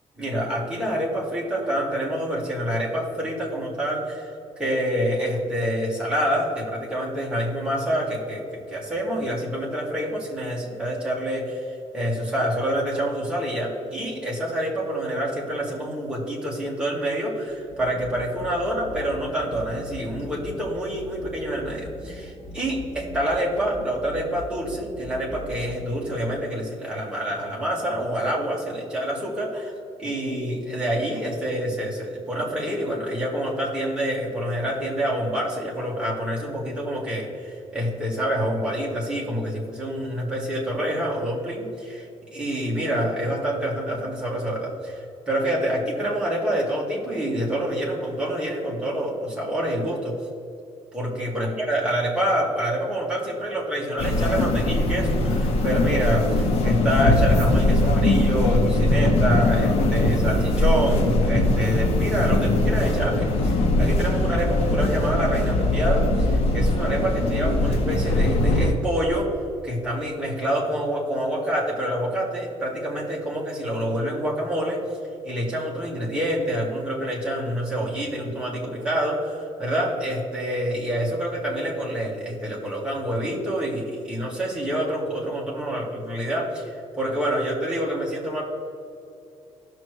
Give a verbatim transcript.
Mira, aquí las arepas fritas están- tenemos dos versiones. Las arepas fritas como tal, que este, saladas, que prácticamente es la misma masa que, que, que- que hacemos y la simplemente la freímos sin necesidad de echarle eh, su sal. Solamente echamos su sal y ya. Y esas arepas por lo general siempre le hacemos un huequito así en todo el medio para que parezca una dona, pero no tan dona. Es decir, un huequito muy, muy pequeño en el medio. Y está la arepa, la otra arepa dulce, que es la arepa que es dulce, obviamente, que le se- a la, a la- a la masa o al agua se le echa el azúcar y de allí este, se, se pone a freír y bueno, ella como tal tiende, por lo general tiende a bombarse, ya colo- a ponerse un poquito como que, este, ¿sabes? A bombadita, así, como que si fuese una especie de torreja o dumpling. Y mira, es bastante, bastante, bastante sabroso, ¿verdad? Pero fíjate, aquí tenemos arepas de todo tipo y de todos los rellenos, con todos los rellenos, con todos los, los sabores y el gusto. Porque, por ejemplo, a la a la arepa, a la arepa como tal, siempre los tradicionales echarle mantequilla y queso. Pero mira, está echarle jamón y queso amarillo, tocineta, este, salchichón, este, mira, lo que tú quieras echarle. Aquí tenemos una arepa popular llamada la Reina Pepiada, que es una arepa que lleva como una especie de, de es pollo que está mi- mezclado con, agua, con aguacate, pero el aguacate prácticamente es como que si lo, lo vuelven guacamole y le echan otros ingredientes, algunos creo que le echan una cebollita y un tomatico picado, ¿verdad? Este, y a eso creo que también le, con- le, este, le colocan huevito y, y no sé si lleva otro, otro contorno a la realidad, porque bueno, yo te digo que me siento más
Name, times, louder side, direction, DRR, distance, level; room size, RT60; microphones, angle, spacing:
voice 1, 0.2-4.3 4.6-8.4 8.7-29.7 30.0-42.1 42.3-50.1 50.9-69.3 69.6-74.8 75.2-88.4, equal, 10° right, -5 dB, 1.9 m, -27 dB
sound 1, 17.4-26.6, left 1 dB, 45° left, 2.0 m, -41 dB
sound 2, 54.0-68.7, left 1 dB, 70° left, 1.2 m, -21 dB
16.5 x 6.2 x 3.2 m, 2.5 s
cardioid pair, 175°, 11 cm